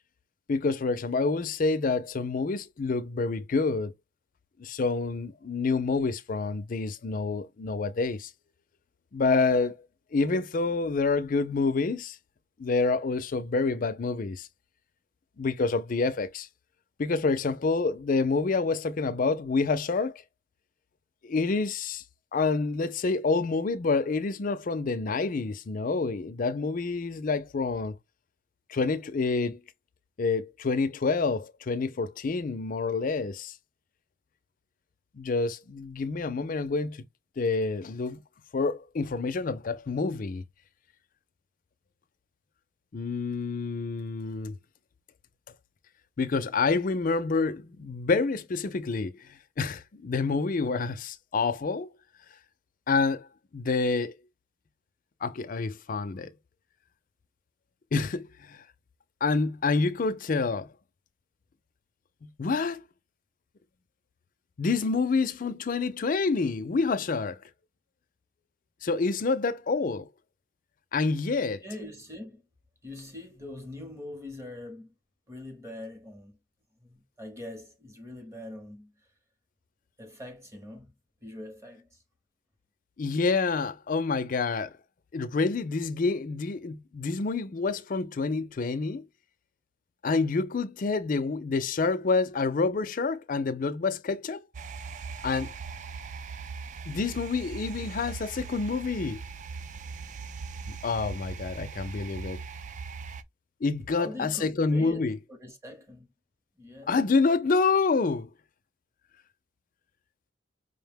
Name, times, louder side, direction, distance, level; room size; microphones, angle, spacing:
voice 1, 0.5-3.9 4.6-8.3 9.1-9.8 10.1-12.2 12.6-14.5 15.4-16.5 17.0-20.2 21.2-22.0 22.3-28.0 28.7-29.6 30.2-33.5 35.1-37.0 37.4-38.2 38.5-40.4 42.9-44.6 46.2-51.9 52.9-53.3 53.5-54.1 55.2-56.3 57.9-58.6 59.2-60.7 62.2-62.9 64.6-67.4 68.8-70.1 70.9-71.6 83.0-84.7 85.1-89.0 90.0-94.4 95.2-95.5 96.9-99.2 100.8-102.4 103.6-105.2 106.9-108.3, left 4 dB, 45° left, 0.4 m, -28 dB
voice 2, 71.6-72.4 72.8-74.9 75.3-76.4 76.8-79.1 80.0-80.9 81.2-82.0 103.9-106.1 106.6-107.0, left 1 dB, 15° right, 0.8 m, -43 dB
sound 1, 94.5-103.2, right 5 dB, 40° right, 0.3 m, -40 dB
5.2 x 2.1 x 3.4 m
head